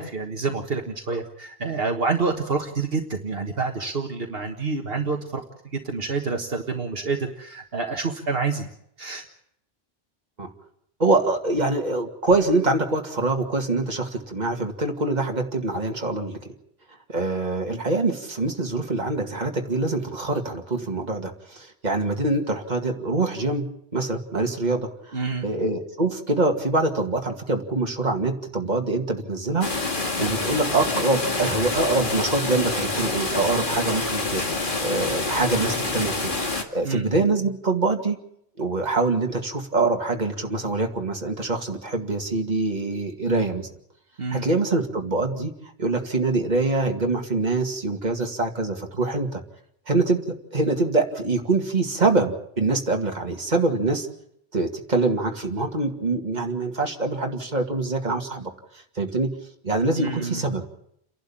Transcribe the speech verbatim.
يعني زي ما قُلت لك من شوية آآ وعندي وقت فراغ كتير جدًا، يعني بعد الشغل ما عندي عندي وقت فراغ كتير جدًا مش قادر أستخدمه ومش قادر أ أشوف أنا عايز إيه. آه. هو آه، يعني آآ كويس إن أنت عندك وقت فراغ وكويس إن أنت شخص اجتماعي، فبالتالي كل ده حاجات تبني عليها إن شاء الله اللي جاي. آآ الحقيقة إن في مثل الظروف اللي عندك زي حالتك دي لازم تنخرط على طول في الموضوع ده. يعني المدينة اللي أنت رُحتها ديّة روح gym مثلًا، مارس رياضة. آآ إمم. آآ شوف كده في بعض التطبيقات على فكرة بتكون مشهورة على النت، التطبيقات دي أنت بتنزّلها وبتقول لك أقرب هو أقرب نشاط جنبك هيكون إيه، أو أقرب حاجة ممكن ت آآ حاجة الناس تهتم فيها. آآ في إمم. البداية نزّل التطبيقات دي، وحاول إن أنت تشوف أقرب حاجة ليك، تشوف مثلًا وليكن مثلًا أنت شخص بتحب يا سيدي قراية مثلًا، إمم. هتلاقي مثلًا في التطبيقات دي يقول لك في نادي قراية هيتجمّع فيه الناس يوم كذا الساعة كذا، فتروح أنت. هنا تبدأ هنا تبدأ يكون في سبب الناس تقابلك عليه، سبب الناس ت تتكلّم معاك فيه، ما هو أنت م م يعني ما ينفعش تقابل حد في الشارع تقول له إزيك أنا عاوز صاحبك، فهمتني؟ يعني لازم يكون في إمم. سبب.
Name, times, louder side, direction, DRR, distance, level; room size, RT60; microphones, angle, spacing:
voice 1, 0.0-8.7 9.0-9.2 25.1-25.4 36.8-37.0 44.2-44.5 60.0-60.4, right 4 dB, 65° right, 2 dB, 1.8 m, -28 dB
voice 2, 11.0-16.5 17.1-23.7 23.9-25.2 25.4-29.7 30.0-34.4 34.8-38.2 38.6-43.7 44.3-45.5 45.8-49.4 49.9-54.1 54.5-58.5 59.0-59.3 59.6-60.6, right 3 dB, 45° right, 2 dB, 2.4 m, -24 dB
sound 1, 29.6-36.6, left 2 dB, 55° left, 2.4 m, -27 dB
30.0 x 11.5 x 8.7 m, 0.74 s
omnidirectional pair, 1.0 m